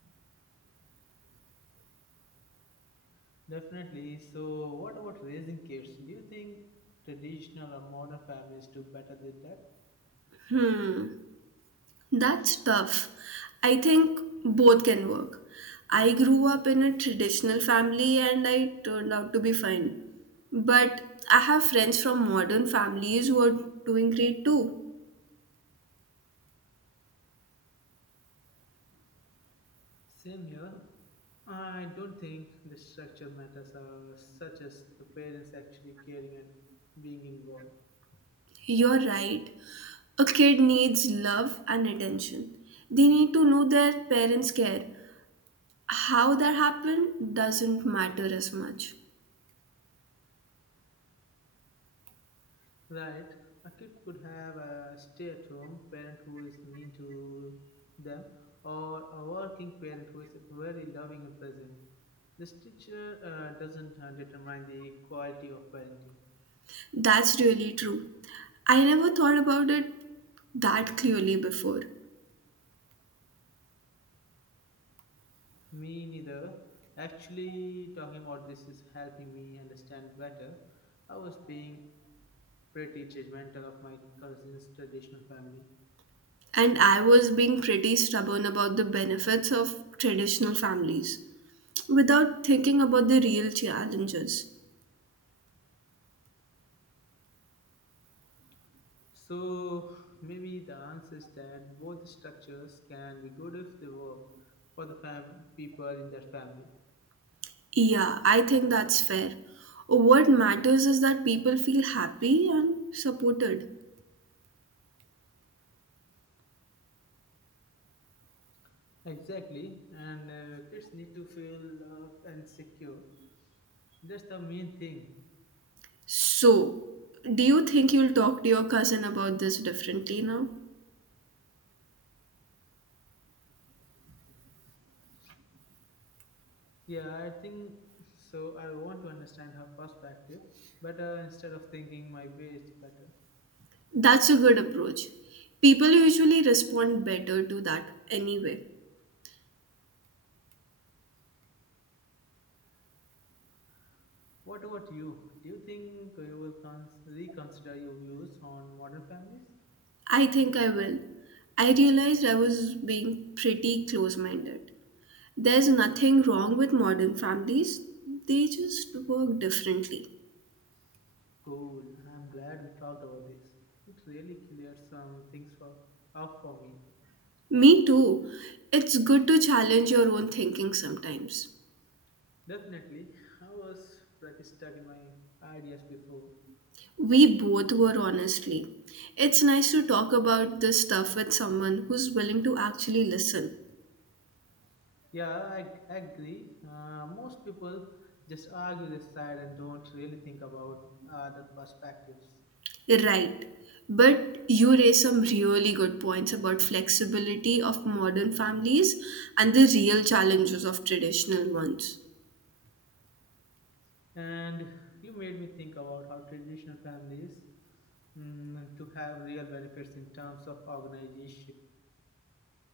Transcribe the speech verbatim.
Definitely. So, what about raising kids? Do you think traditional or modern families do better than that? That's tough. I think both can work. I grew up in a traditional family and I turned out to be fine. But I have friends from modern families who are doing great too. Same here. I don't think the structure matters uh, such as the parents actually caring and being involved. You're right. A kid needs love and attention. They need to know their parents care. How that happened doesn't matter as much. Right. A kid could have a stay-at-home parent who is mean to them, or a working parent who is very loving and present. The structure uh, doesn't uh, determine the quality of parenting. That's really true. I never thought about it that clearly before. Me neither. Actually, talking about this is helping me understand better. I was being pretty judgmental of my cousin's traditional family. And I was being pretty stubborn about the benefits of traditional families without thinking about the real challenges. So maybe the answer is that both structures can be good if they work for the fam- people in that family. Yeah, I think that's fair. What matters is that people feel happy and supported. Exactly, and uh, kids need to feel loved and secure. That's the main thing. So, do you think you'll talk to your cousin about this differently now? Yeah, I think so. I want to understand her perspective better instead of thinking my way is better. That's a good approach. People usually respond better to that anyway. What about you? Do you think you will cons- reconsider your views on modern families? I think I will. I realized I was being pretty close minded. There's nothing wrong with modern families, they just work differently. Cool. I'm glad we talked about this. It really cleared some things for, up for me. Me too. It's good to challenge your own thinking sometimes. Definitely. I was pretty stuck in my ideas before. We both were, honestly. It's nice to talk about this stuff with someone who's willing to actually listen. Yeah, I agree. Uh, most people just argue this side and don't really think about other perspectives. Right. But you raise some really good points about flexibility of modern families and the real challenges of traditional ones. And you made me think about how traditional families mm, to have real benefits in terms of organization.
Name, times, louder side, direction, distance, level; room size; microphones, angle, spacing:
voice 1, 3.5-6.6 7.0-9.6 30.2-30.8 31.5-34.8 35.2-36.5 37.0-37.7 52.9-53.3 53.6-57.6 58.0-58.3 58.6-61.7 62.4-66.2 75.7-76.6 77.0-80.6 81.1-81.8 82.7-85.6 99.2-104.2 104.8-106.7 119.0-123.0 124.0-125.1 135.2-135.3 136.9-137.7 138.2-140.4 140.8-143.1 154.5-159.4 171.4-173.4 173.9-175.8 176.1-176.8 182.5-185.1 185.4-186.3 195.1-202.3 214.1-217.4 218.1-221.5, left 1 dB, 50° left, 1.8 m, -43 dB
voice 2, 10.5-11.1 12.1-14.1 14.4-20.0 20.5-21.0 21.3-24.8 38.6-42.5 42.9-44.9 45.9-48.9 66.7-69.9 70.5-71.9 86.5-91.2 91.9-94.4 107.8-109.3 109.9-113.7 126.1-126.8 127.2-130.5 143.9-145.1 145.6-148.6 160.1-161.0 161.6-164.6 165.4-167.8 168.1-170.0 177.5-181.5 187.0-188.7 188.9-193.5 202.9-203.3 203.9-212.0, right 3 dB, 70° right, 0.8 m, -24 dB
24.5 x 11.5 x 3.7 m
head